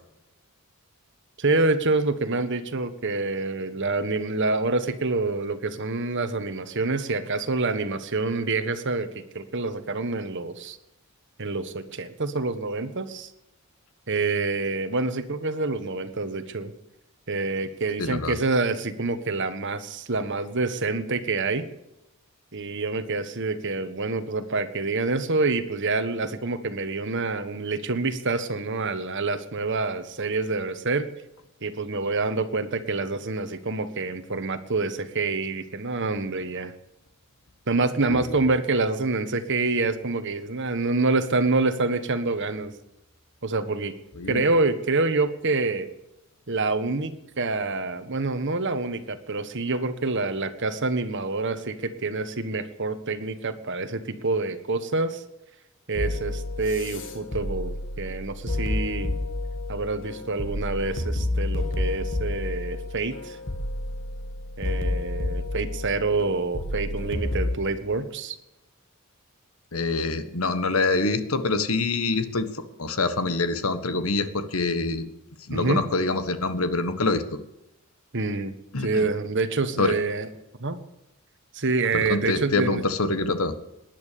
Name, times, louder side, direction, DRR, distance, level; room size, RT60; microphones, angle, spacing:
voice 1, 1.4-10.8 11.4-13.3 14.1-16.7 17.3-21.7 22.5-31.1 31.6-36.7 37.7-42.7 43.4-43.9 44.3-45.9 46.5-55.2 55.9-59.1 59.7-63.4 64.6-68.4 75.5-75.8 78.1-78.5 78.8-80.3 80.6-80.8 81.5-82.8, right 3 dB, 60° right, 9 dB, 1.5 m, -27 dB
voice 2, 18.0-18.4 38.1-38.3 44.2-44.4 69.7-75.0 75.5-77.2 78.7-79.0 79.8-79.9 81.9-83.5, left 3 dB, 80° left, 10 dB, 1.5 m, -25 dB
sound 1, 55.9-67.5, left 2 dB, 60° left, 2.2 m, -30 dB
19.0 x 10.5 x 6.9 m, 0.92 s
head